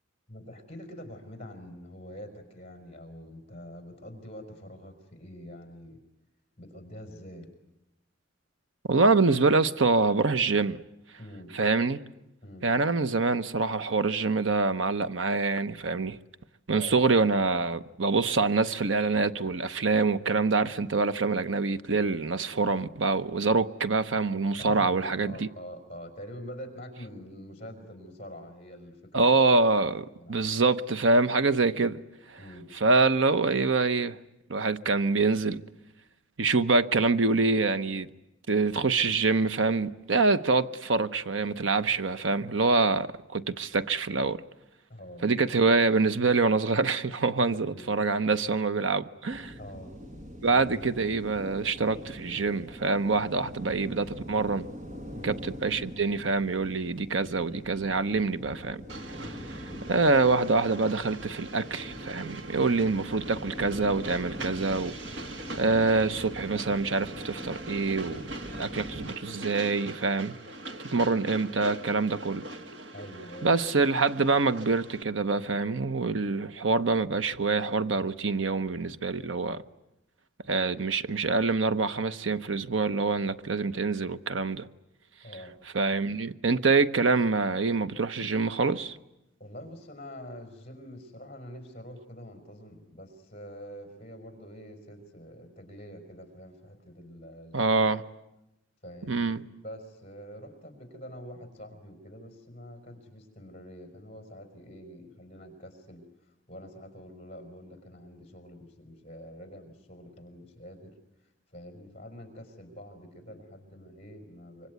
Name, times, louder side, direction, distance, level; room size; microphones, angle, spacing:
voice 1, 0.3-6.0 6.6-7.5 11.2-11.5 12.4-12.7 16.7-17.0 24.6-29.6 30.1-30.3 32.4-32.7 44.9-45.3 47.4-48.0 49.6-49.9 50.7-50.9 55.1-55.4 59.2-59.5 70.5-70.6 72.9-73.5 85.2-85.6 89.4-97.9 98.8-106.0 106.5-111.0 111.5-114.7, equal, 35° left, 5.0 m, -45 dB
voice 2, 8.9-10.8 11.5-12.0 12.6-16.2 16.7-25.5 29.1-32.0 32.3-32.4 32.7-34.2 34.5-35.6 36.4-38.1 38.5-44.4 45.2-49.5 50.4-54.7 55.2-58.8 59.9-64.9 65.5-68.2 68.6-70.4 70.8-72.4 73.4-79.6 80.5-84.7 85.7-89.0 97.5-98.0 99.1-99.4, right 3 dB, 85° right, 0.9 m, -25 dB
sound 1, 49.3-69.1, equal, 40° right, 1.8 m, -43 dB
Train, 58.9-75.0, right 2 dB, 70° right, 1.8 m, -43 dB
25.0 x 24.5 x 9.4 m
head